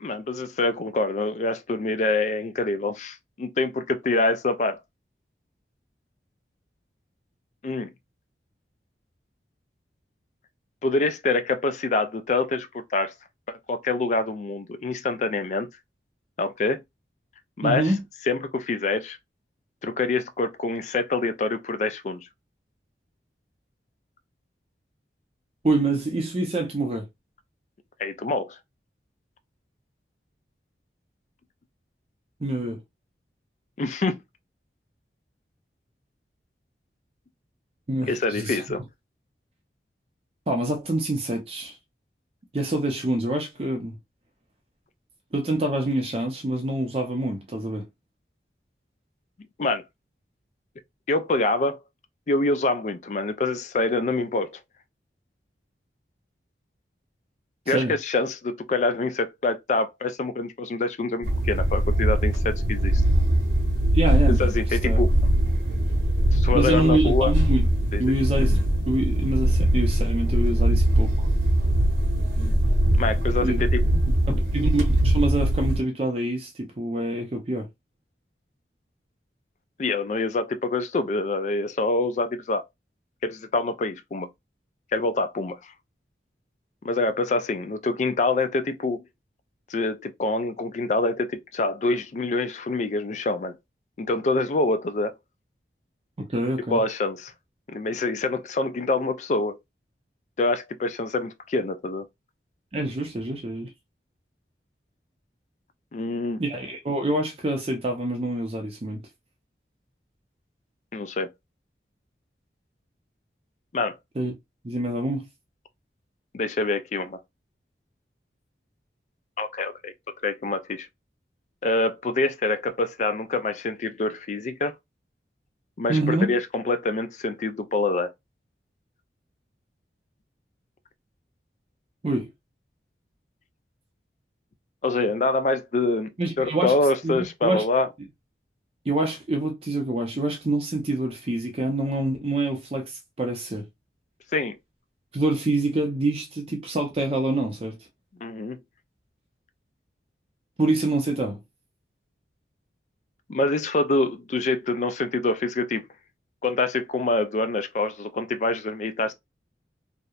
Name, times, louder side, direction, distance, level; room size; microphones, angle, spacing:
voice 1, 0.0-4.8 7.6-7.9 10.8-13.1 13.5-15.7 16.4-16.8 17.6-17.9 18.2-19.2 19.8-22.3 28.0-28.6 33.8-34.2 38.0-38.8 49.6-49.8 51.1-51.8 52.3-54.6 57.7-63.0 64.3-65.1 66.3-67.3 67.9-68.1 73.0-73.8 79.8-82.6 83.2-84.3 84.9-85.7 86.8-89.0 89.7-93.6 94.0-95.1 96.7-97.3 97.7-99.6 100.4-102.1 105.9-106.4 110.9-111.3 113.7-114.0 116.3-117.2 119.4-119.9 120.2-120.9 121.6-124.7 125.8-128.1 134.8-136.1 136.4-137.9 144.3-144.6 148.2-148.6 153.3-155.9 156.4-159.1, left 3 dB, 40° left, 0.3 m, -25 dB
voice 2, 17.6-18.0 25.6-27.1 32.4-32.8 37.9-38.6 40.5-41.7 42.5-44.0 45.3-47.8 57.7-57.9 63.9-64.4 64.8-65.0 66.5-67.6 68.0-68.6 68.9-71.3 73.4-73.6 74.3-77.7 96.2-96.8 102.7-103.7 106.4-109.0 114.2-114.3 114.6-115.3 125.9-126.3 132.0-132.3 136.2-136.7 137.0-137.6 138.9-143.6 145.1-147.8 150.6-151.4, right 2 dB, 35° right, 0.5 m, -26 dB
sound 1, 61.2-75.8, right 1 dB, 90° right, 0.8 m, -21 dB
2.8 x 2.1 x 2.3 m
head